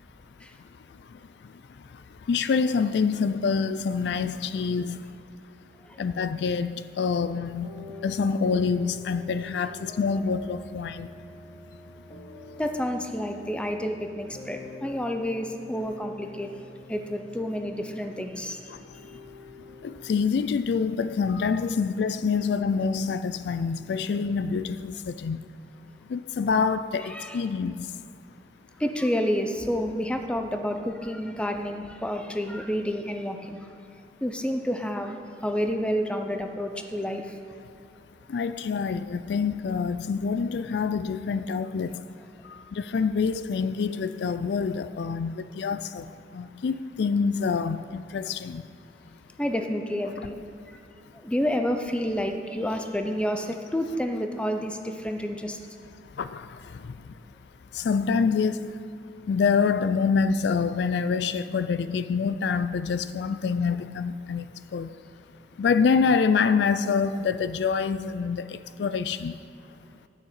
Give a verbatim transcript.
Usually something simple, some nice cheese, a baguette, um, some olives, and perhaps a small bottle of wine. That sounds like the ideal picnic spread. I always overcomplicate it with too many different things. It's easy to do, but sometimes the simplest meals are the most satisfying, especially in a beautiful setting. It's about the experience. It really is. So, we have talked about cooking, gardening, poetry, reading, and walking. You seem to have a very well rounded approach to life. I try. I think uh, it's important to have the different outlets, different ways to engage with the world uh, and with yourself. Uh, keep things uh, interesting. I definitely agree. Do you ever feel like you are spreading yourself too thin with all these different interests? Sometimes, yes, there are the moments uh, when I wish I could dedicate more time to just one thing and become an expert. But then I remind myself that the joy is in the exploration.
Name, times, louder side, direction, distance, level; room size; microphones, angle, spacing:
voice 1, 2.3-5.0 6.0-11.1 19.8-25.4 26.1-27.9 38.3-42.0 42.7-46.1 46.3-48.6 56.2-56.5 57.7-58.7 59.3-64.5 64.7-64.9 65.6-69.4, left 5 dB, 70° left, 0.3 m, -26 dB
sound 1, 7.4-20.2, left 3 dB, 25° left, 1.6 m, -46 dB
voice 2, 12.6-16.5 16.9-18.6 19.1-19.2 27.0-27.4 28.8-33.7 34.2-37.4 49.4-50.3 50.7-50.8 51.2-55.6, equal, 5° left, 0.6 m, -29 dB
9.9 x 6.3 x 7.5 m
head